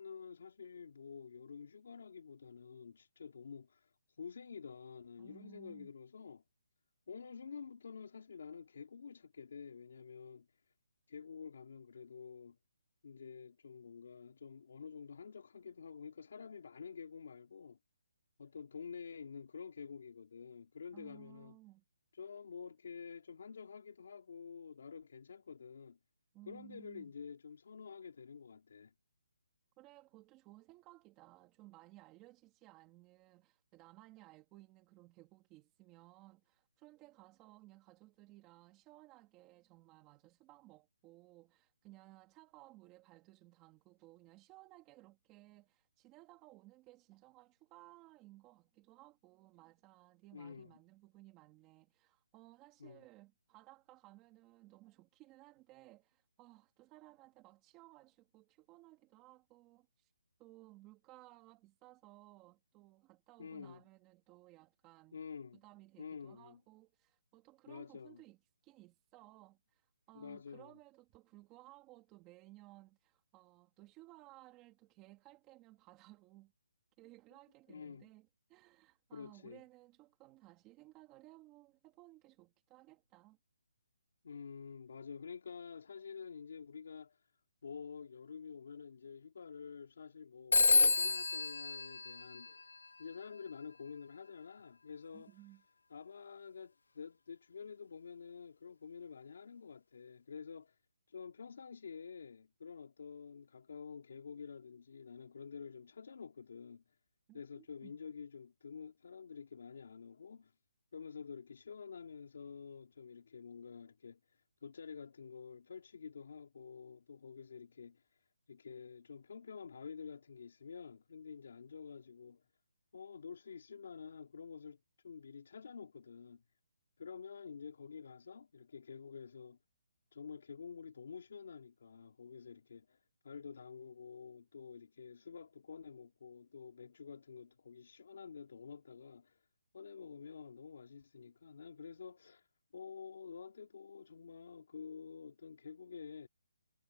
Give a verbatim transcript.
는 사실 뭐 여름 휴가라기보다는 진짜 너무 고생이다. 난 이런 생각이 어, 들어서 어느 순간부터는 사실 나는 계곡을 찾게 돼. 왜냐면 계곡을 가면 그래도 이제 좀 뭔가 좀 어느 정도 한적하기도 하고 그러니까 사람이 많은 계곡 말고 어떤 동네에 있는 그런 계곡이거든. 그런 데 가면은 아, 좀 뭐 이렇게 좀 한적하기도 하고 나름 괜찮거든. 그런 데를 음, 이제 좀 선호하게 되는 것 같아. 그래, 그것도 좋은 생각이다. 좀 많이 알려지지 않는, 나만이 알고 있는 그런 계곡이 있으면, 그런데 가서 그냥 가족들이랑 시원하게 정말 마저 수박 먹고, 그냥 차가운 물에 발도 좀 담그고, 그냥 시원하게 그렇게 지내다가 오는 게 진정한 휴가인 것 같기도 하고, 맞아. 네 말이 음, 맞는 부분이 많네. 어, 음, 사실, 바닷가 가면은 너무 좋기는 한데, 아, 또 사람한테 막 치여가지고 피곤하기도 하고, 또 물가가 비싸서 또 갔다 오고 음, 나면은 또 약간 음, 부담이 되기도 음, 하고, 뭐 또 그런 부분도 맞아, 있긴 있어. 어, 맞아. 그럼에도 또 불구하고 또 매년, 어, 또 휴가를 또 계획할 때면 바다로 계획을 하게 음, 되는데, 아, 그렇지. 올해는 조금 다시 생각을 해보, 해보는 게 좋기도 하겠다. 음, 맞아. 그러니까 사실은 이제 우리가 뭐 여름이 오면은 이제 휴가를 사실 뭐 어디로 떠날 거야에 대한 이제 사람들이 많은 고민을 하잖아. 그래서 음, 아마 그 내, 내 주변에도 보면은 그런 고민을 많이 하는 것 같아. 그래서 좀 평상시에 그런 어떤 가까운 계곡이라든지 나는 그런 데를 좀 찾아놓거든. 그래서 좀 음, 인적이 좀 드문 사람들이 이렇게 많이 안 오고 그러면서도 이렇게 시원하면서 좀 이렇게 뭔가 이렇게 돗자리 같은 걸 펼치기도 하고 또 거기서 이렇게 이렇게 좀 평평한 바위들 같은 게 있으면 그런데 이제 앉아가지고 어, 놀 수 있을 만한 그런 곳을 좀 미리 찾아놓거든. 그러면 이제 거기 가서 이렇게 계곡에서 정말 계곡물이 너무 시원하니까 거기서 이렇게 발도 담그고 또 이렇게 수박도 꺼내 먹고 또 맥주 같은 것도 거기 시원한 데 넣어놨다가 꺼내 먹으면 너무 맛있으니까 난 그래서 어 너한테도 정말 그 어떤 계곡에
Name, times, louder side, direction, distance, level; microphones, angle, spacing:
voice 1, 0.0-6.4 7.1-10.5 11.1-12.6 13.0-17.8 18.4-21.6 22.1-26.0 26.5-28.9 50.3-50.8 52.8-53.0 63.4-63.8 65.1-65.6 66.0-66.6 67.7-68.2 70.1-70.8 77.7-78.1 79.1-79.6 84.2-87.3 87.6-95.3 95.9-100.8 101.1-107.0 107.3-110.5 110.9-122.4 122.9-126.4 127.0-129.6 130.1-139.4 139.7-142.5 142.7-146.3, left 6 dB, 55° left, 3.0 m, -49 dB
voice 2, 5.2-5.9 20.9-21.8 26.3-27.1 29.8-60.1 60.4-65.2 65.5-68.4 68.6-76.5 77.0-83.4 95.1-95.6 107.3-107.9, right 19 dB, 15° right, 2.6 m, -60 dB
Telephone, 90.5-93.0, left 4 dB, 90° left, 0.3 m, -30 dB
hypercardioid pair, 170°, 0 cm